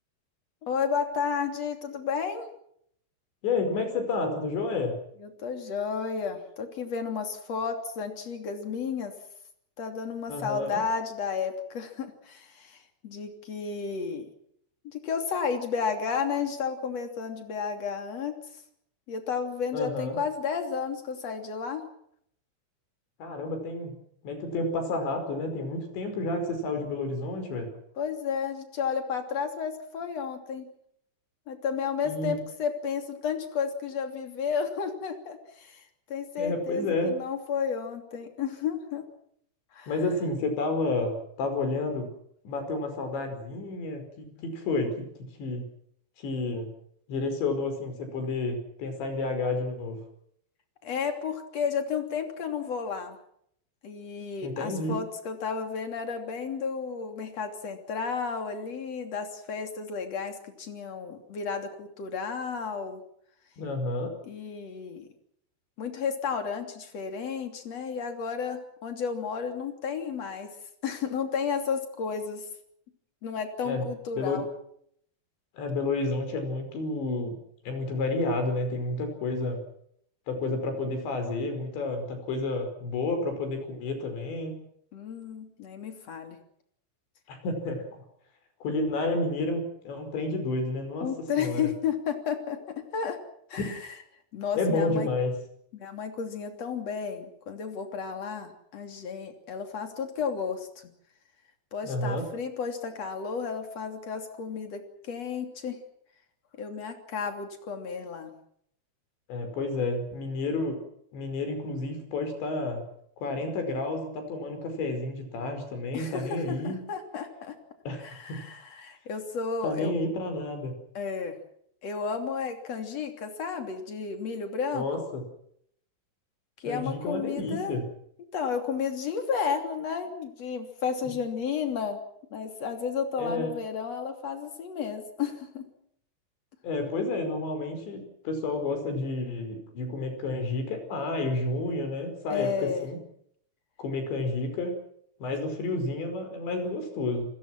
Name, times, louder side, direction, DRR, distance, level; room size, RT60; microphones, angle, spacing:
voice 1, 0.6-2.5 5.2-9.1 9.8-14.3 14.8-18.4 19.1-21.8 28.0-30.7 31.5-39.1 39.7-39.9 50.8-53.2 53.8-63.0 64.2-65.1 65.8-70.5 70.8-72.5 73.2-74.5 84.9-86.4 91.0-93.2 93.5-93.8 94.3-95.1 95.7-100.9 101.7-105.8 106.6-108.3 115.9-117.6 118.0-119.9 121.0-121.4 121.8-125.1 126.6-127.7 128.3-132.0 132.3-135.6 142.3-142.9, left 6 dB, 40° left, 6 dB, 3.5 m, -32 dB
voice 2, 3.4-5.0 10.3-10.8 19.7-20.2 23.2-23.9 24.2-27.7 32.0-32.4 36.4-37.2 39.9-42.1 42.5-45.1 45.4-45.6 46.2-46.7 47.1-50.0 54.4-55.0 63.6-64.1 73.6-73.9 74.2-74.4 75.6-77.4 77.7-79.6 80.3-84.5 87.3-88.0 88.6-91.1 91.4-91.7 94.5-95.4 101.8-102.3 109.3-110.8 111.1-112.8 113.2-116.8 117.9-118.0 118.3-118.4 119.6-120.7 124.7-125.2 126.7-127.9 133.2-133.5 136.6-143.0 143.8-144.7 145.2-147.3, left 2 dB, 70° left, 7 dB, 7.3 m, -30 dB
29.5 x 20.5 x 6.1 m, 0.69 s
omnidirectional pair, 5.4 m